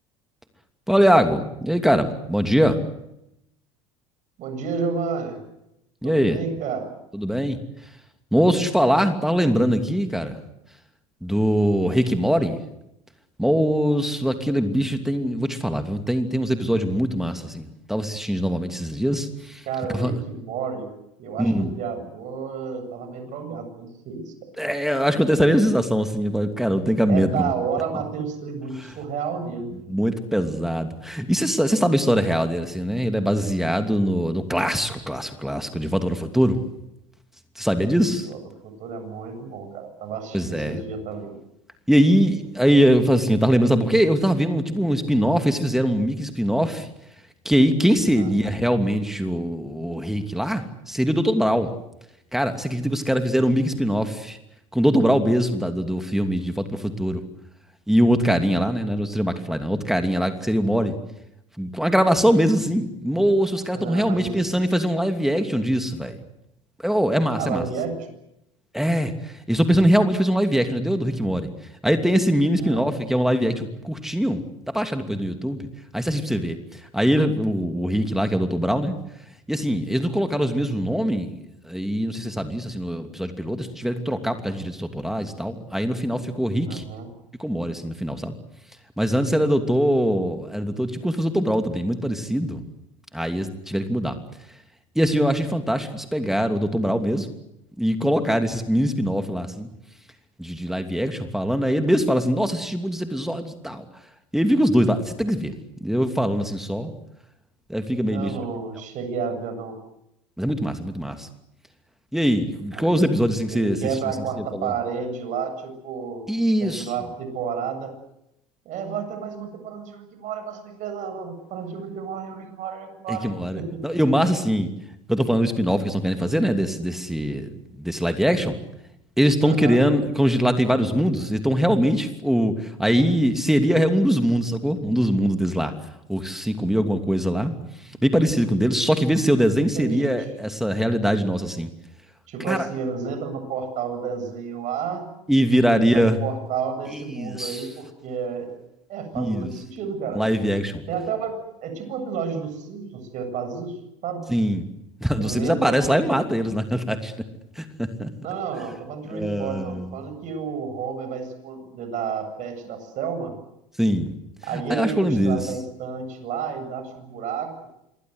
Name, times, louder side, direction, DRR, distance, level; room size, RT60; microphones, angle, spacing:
voice 1, 0.9-2.8 6.0-6.4 7.1-7.6 8.3-10.4 11.2-12.6 13.4-19.6 19.9-20.1 21.4-21.7 24.6-27.5 29.9-36.6 37.6-38.3 40.3-40.8 41.9-46.9 47.4-51.7 52.3-54.4 54.7-57.2 57.9-61.0 61.6-66.2 66.8-67.6 68.7-71.5 71.8-75.7 75.9-76.6 76.9-79.0 79.5-81.3 81.6-86.8 87.4-88.4 89.0-92.6 93.1-94.2 94.9-97.3 97.8-99.7 100.4-103.8 104.3-105.5 105.8-106.9 107.7-108.3 110.4-111.3 112.1-113.8 114.4-114.7 116.3-116.9 123.1-124.7 125.1-127.5 127.8-128.6 129.2-135.7 136.1-137.5 138.0-141.7 142.4-142.7 145.3-146.2 147.1-147.7 149.2-149.5 150.1-150.8 154.3-154.6 155.0-157.1 157.6-158.1 159.1-159.9 163.8-164.1 164.5-165.4, equal, ahead, 7 dB, 2.8 m, -22 dB
voice 2, 4.4-5.4 6.0-6.9 19.7-20.9 21.2-24.3 27.0-29.7 38.2-41.4 48.1-48.3 63.7-64.5 67.3-67.9 72.5-72.9 86.7-87.1 107.9-109.8 112.7-113.1 113.5-116.2 116.6-117.9 118.6-123.8 125.1-125.3 126.2-126.5 129.4-129.8 139.7-140.1 142.3-145.1 145.7-148.5 148.9-150.2 150.9-153.7 154.0-154.2 155.2-156.3 158.2-163.3 164.4-167.5, right 6 dB, 50° right, 8 dB, 7.7 m, -31 dB
26.5 x 23.0 x 8.1 m, 0.84 s
hypercardioid pair, 75°, 16 cm